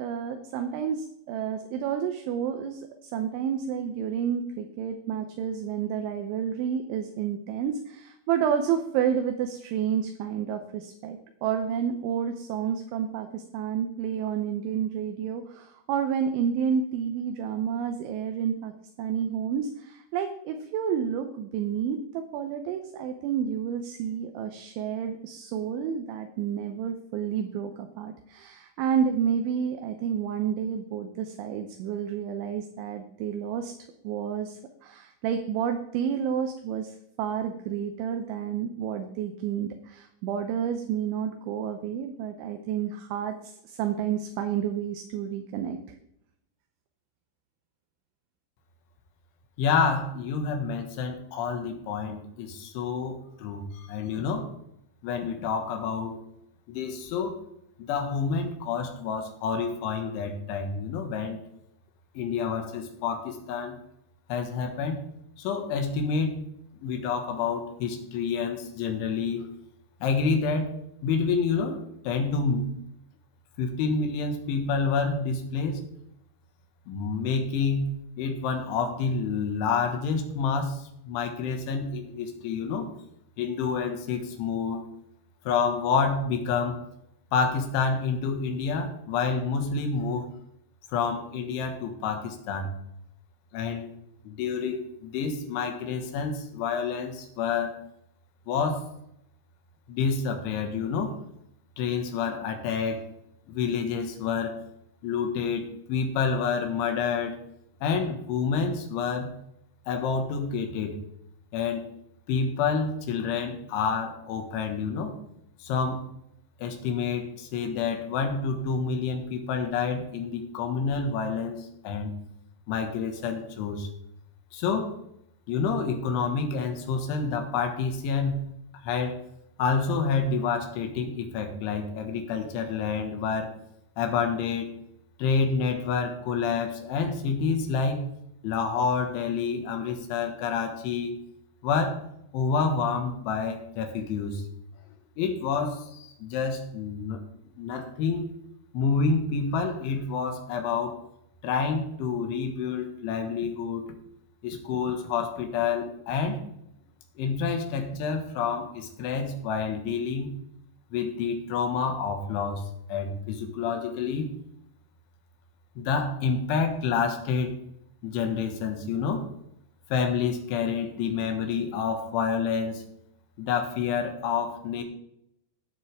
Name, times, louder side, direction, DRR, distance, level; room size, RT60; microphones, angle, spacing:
voice 1, 0.0-18.7 19.0-33.7 34.0-45.8, right 8 dB, 80° right, 6 dB, 3.0 m, -30 dB
voice 2, 49.6-54.5 55.0-56.2 56.7-57.4 57.8-61.4 62.2-63.8 64.3-65.0 65.4-66.4 66.8-69.5 70.0-70.7 71.0-72.7 73.6-75.8 76.9-82.9 83.4-84.8 85.5-86.8 87.3-90.3 90.9-92.7 93.5-93.9 94.3-97.8 98.5-98.9 99.9-101.2 101.8-103.0 103.5-104.6 105.0-107.4 107.8-109.3 109.9-111.0 111.5-111.9 112.3-115.2 115.6-116.1 116.6-122.1 122.7-123.9 124.5-125.0 125.5-128.4 128.8-129.2 129.6-133.5 134.0-134.7 135.2-138.0 138.4-141.1 141.6-142.0 142.3-144.4 145.2-147.2 147.6-148.2 148.7-151.0 151.4-153.9 154.4-156.4 157.2-160.3 160.9-162.6 162.9-164.3 165.8-167.5 168.0-169.3 169.9-172.8 173.4-174.8, left 5 dB, 75° left, 4 dB, 3.8 m, -28 dB
16.5 x 7.8 x 3.5 m, 0.79 s
omnidirectional pair, 5.6 m